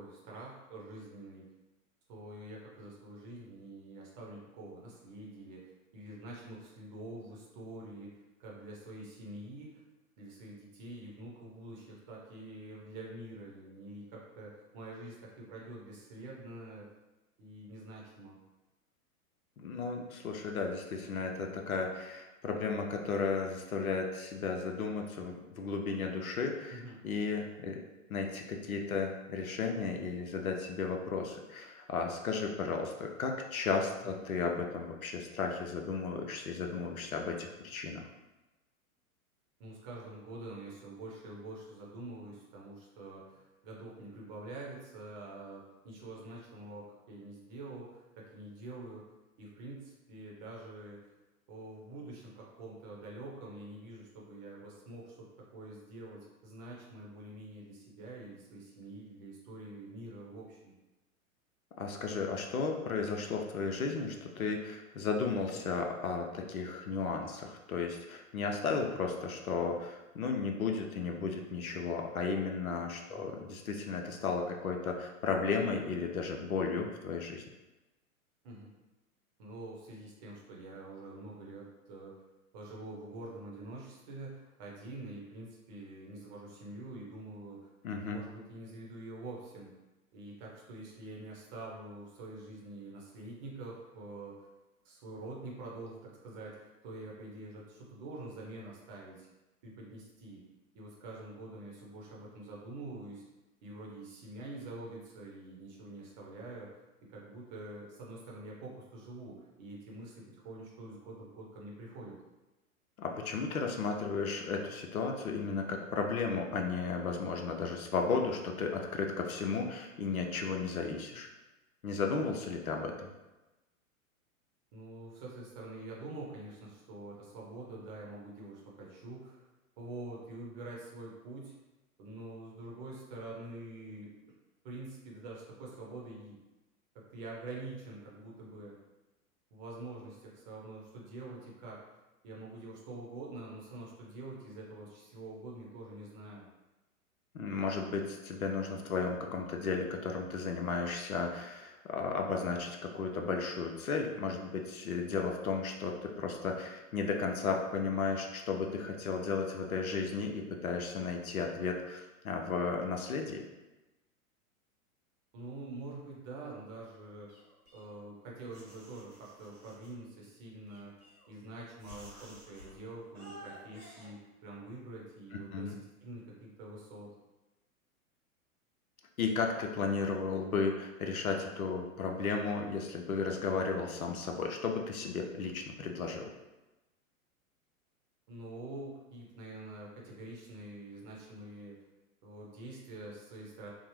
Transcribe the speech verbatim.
страх жизненный, что я как-то за свою жизнь не оставлю никакого наследия или значимых следов в истории, как для своей семьи, для своих детей и внуков будущих, так и для мира. И как-то моя жизнь так и пройдет бесследно и незначимо. Ну, слушай, да, действительно, это такая проблема, которая заставляет себя задуматься в в глубине души Мгм. и э, найти какие-то решения и задать себе вопросы. А скажи, пожалуйста, как часто ты об этом вообще страхе задумываешься и задумываешься об этих причинах? Ну, с каждым годом я все больше и больше задумываюсь, потому что годов не прибавляется, а ничего значимого, как я не сделал, так и не делаю. И, в принципе, даже о, в будущем каком-то далеком я не вижу, чтобы я бы смог что-то такое сделать значимое более-менее для себя или своей семьи, для истории мира в общем. А скажи, а что произошло в твоей жизни, что ты задумался о таких нюансах? То есть не оставил просто, что ну не будет и не будет ничего, а именно, что действительно это стало какой-то проблемой или даже болью в твоей жизни? Мгм. Но в связи с тем, что я уже много лет, э, живу в гордом одиночестве, один и, в принципе, не завожу семью, и думаю, может Мгм. быть, и не заведу ее вовсе. И так что, если я не оставлю в своей жизни наследников, э, свой род не продолжу, так сказать, то я, по идее же, что-то должен взамен оставить, преподнести. И вот с каждым годом я все больше об этом задумываюсь, и вроде и семья не заводится, и ничего не оставляю. И как будто, с одной стороны, я попусту живу, и эти мысли потихонечку из года в год ко мне приходят. А почему ты рассматриваешь эту ситуацию именно как проблему, а не, возможно, даже свободу, что ты открыт ко всему и ни от чего не зависишь? Не задумывался ли ты об этом? Ну, с этой стороны, я думал, конечно, что это свобода, да, я могу делать, что хочу, вот, и выбирать свой путь. Но, с другой стороны, в принципе, да даже с такой свободой как-то я ограничен, как будто бы в возможностях всё равно, что делать и как. Я могу делать что угодно, но всё равно, что делать из этого всего угодно, я тоже не знаю. М, Может быть, тебе нужно в твоем каком-то деле, которым ты занимаешься, а, обозначить какую-то большую цель. Может быть, э, дело в том, что ты просто не до конца понимаешь, что бы ты хотел делать в этой жизни и пытаешься найти ответ, а, в наследии? Ну, может быть, да, но даже, э, хотелось бы тоже как-то продвинуться сильно и значимо в том, что я делаю, какую-нибудь профессию прям выбрать и вот Мгм. достигнуть каких-то высот. И как ты планировал бы решать эту проблему, если бы разговаривал сам с собой? Что бы ты себе лично предложил? Ну, какие-то, наверное, категоричные и значимые вот действия с своей стороны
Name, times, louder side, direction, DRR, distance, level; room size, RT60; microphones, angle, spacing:
voice 1, 0.0-1.5 2.1-9.8 10.2-16.9 17.4-18.4 26.7-27.0 34.0-34.2 39.6-49.0 49.4-51.1 51.5-60.7 65.5-65.6 73.1-73.3 78.4-78.7 79.4-82.2 82.5-87.7 88.1-89.7 90.1-94.5 94.8-99.3 99.6-100.4 100.7-103.2 103.6-106.7 107.1-112.2 124.7-129.5 129.8-131.5 132.0-134.1 134.6-136.4 136.9-138.8 139.5-141.8 142.2-146.5 165.3-167.3 167.7-170.9 171.3-175.7 176.0-177.1 188.3-191.8 192.2-193.7, right 2 dB, 30° right, -3 dB, 0.7 m, -46 dB
voice 2, 19.6-27.8 28.1-38.1 61.8-77.4 87.8-88.2 113.0-121.3 121.8-123.1 147.3-163.4 175.3-175.7 179.2-186.3, left 4 dB, 75° left, 2 dB, 0.6 m, -34 dB
sound 1, 167.3-168.1 168.5-170.0 170.7-171.4 171.8-172.8 173.1-174.1, equal, 90° right, 1.2 m, -53 dB
3.5 x 2.0 x 3.0 m, 1.1 s
figure-of-eight pair, 105°, 43 cm